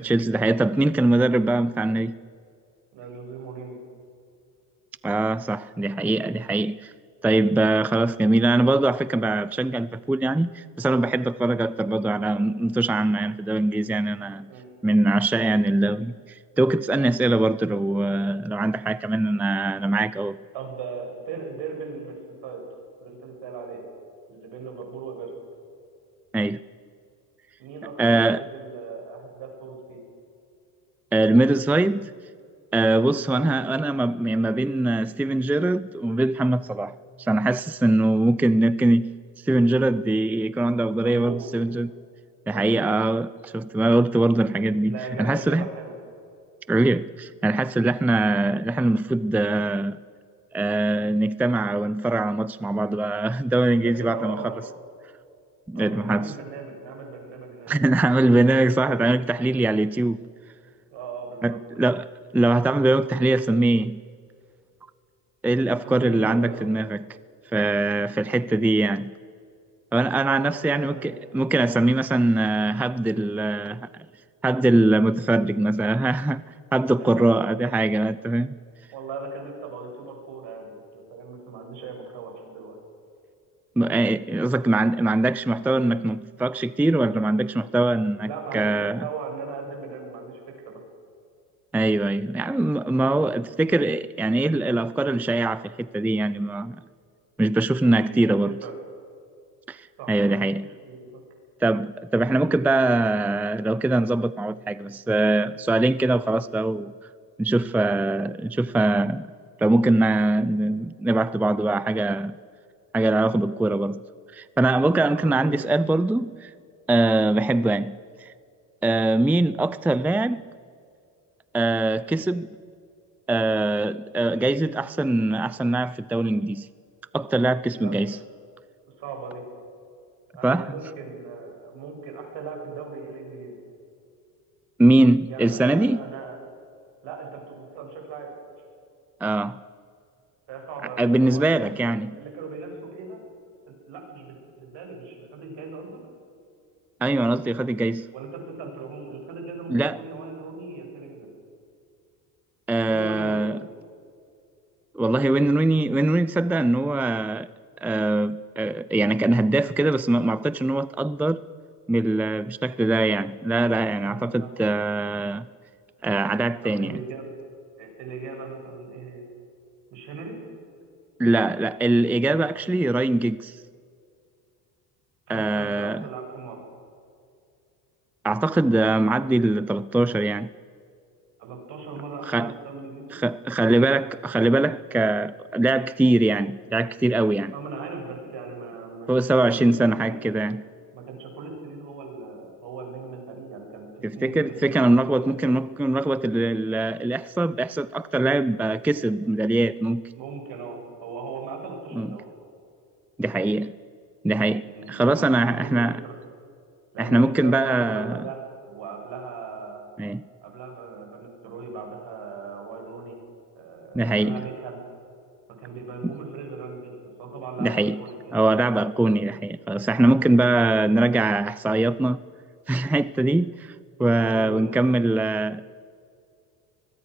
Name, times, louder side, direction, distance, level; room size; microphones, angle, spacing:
voice 1, 0.0-2.2 5.0-6.9 7.2-14.5 14.8-20.4 26.3-26.6 28.0-28.4 31.1-32.1 32.7-39.1 39.4-41.9 42.5-45.7 46.7-50.0 50.5-54.5 55.7-56.3 57.7-60.2 61.4-62.1 62.3-64.0 65.4-67.1 67.5-69.1 69.9-74.1 74.4-76.4 76.7-78.5 83.8-89.1 91.7-96.8 97.4-98.6 99.7-100.7 101.6-106.9 107.4-109.3 109.6-112.4 112.9-114.0 114.3-116.5 116.9-118.3 118.8-120.4 121.5-122.5 123.3-126.7 127.1-128.2 130.4-130.7 134.8-136.0 139.2-139.6 141.0-142.2 147.0-148.1 149.7-150.0 152.7-153.6 154.9-157.5 157.8-161.4 161.9-165.5 166.0-167.0 171.2-173.6 175.3-176.0 178.2-180.5 182.3-182.5 183.1-187.5 189.1-190.6 194.0-200.0 201.9-202.2 203.2-203.7 204.2-206.0 207.0-208.2 210.0-210.2 213.9-214.4 216.0-216.1 217.6-218.0 218.3-222.2 222.7-223.7 224.0-225.6, right 2 dB, 5° right, 0.5 m, -22 dB
voice 2, 2.9-3.8 8.0-8.2 14.5-14.7 20.5-22.6 23.0-23.8 24.3-25.3 27.6-30.0 33.3-33.5 41.0-41.5 42.5-42.9 44.9-45.9 53.7-54.6 55.7-58.4 58.6-59.1 60.9-61.6 65.7-66.7 70.2-71.2 76.8-77.7 78.9-82.8 88.3-90.8 97.8-98.7 100.0-100.1 100.4-101.2 115.1-115.7 127.7-128.2 129.0-129.4 130.3-133.6 135.2-136.4 137.0-138.3 140.5-143.2 143.7-146.0 148.1-151.3 152.8-153.6 164.1-164.5 166.6-167.3 167.8-169.2 169.9-170.4 175.3-176.6 181.4-183.1 187.5-190.5 190.9-195.5 200.1-202.3 204.6-206.2 206.9-209.9 210.4-213.2 213.6-214.8 215.5-216.9 217.2-218.4 220.8-220.9 224.1-225.0, right 5 dB, 65° right, 7.3 m, -38 dB
24.5 x 21.5 x 6.4 m
supercardioid pair, 80°, 45 cm